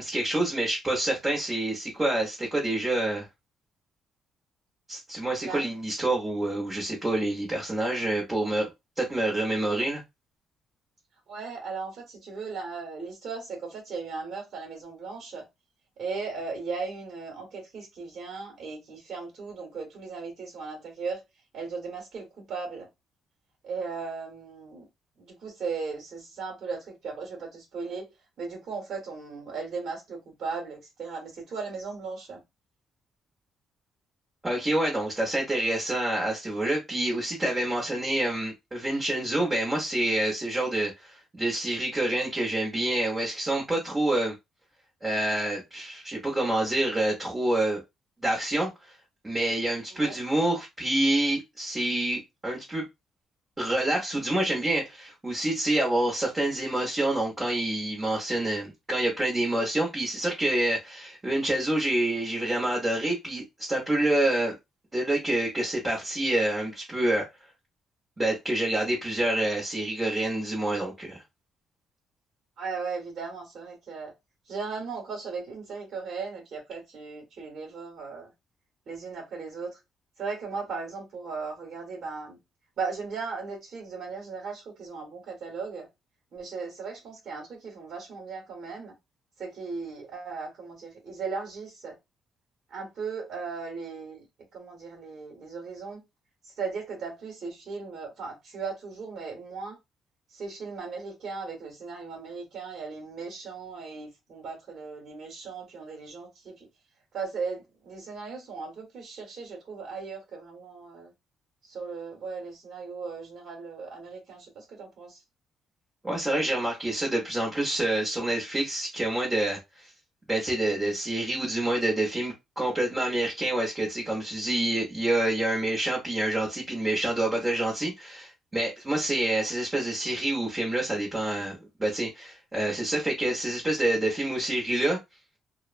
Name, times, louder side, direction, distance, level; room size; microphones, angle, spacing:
voice 1, 0.0-3.3 4.9-8.7 9.0-10.0 34.4-44.3 45.0-47.8 48.2-48.7 49.2-52.8 53.6-64.5 64.9-67.2 68.2-71.2 116.0-119.6 120.3-135.0, right 1 dB, 15° right, 0.8 m, -27 dB
voice 2, 11.3-15.5 16.0-21.2 21.5-22.9 23.6-24.9 25.2-32.4 49.9-50.2 72.6-74.1 74.5-78.3 78.9-79.8 80.2-82.4 82.8-85.9 86.3-88.9 89.4-92.0 92.7-94.3 94.5-96.0 96.4-99.8 100.3-106.7 107.1-111.1 111.6-115.2, right 4 dB, 50° right, 1.1 m, -37 dB
3.0 x 2.0 x 2.4 m
cardioid pair, 135°, 0 cm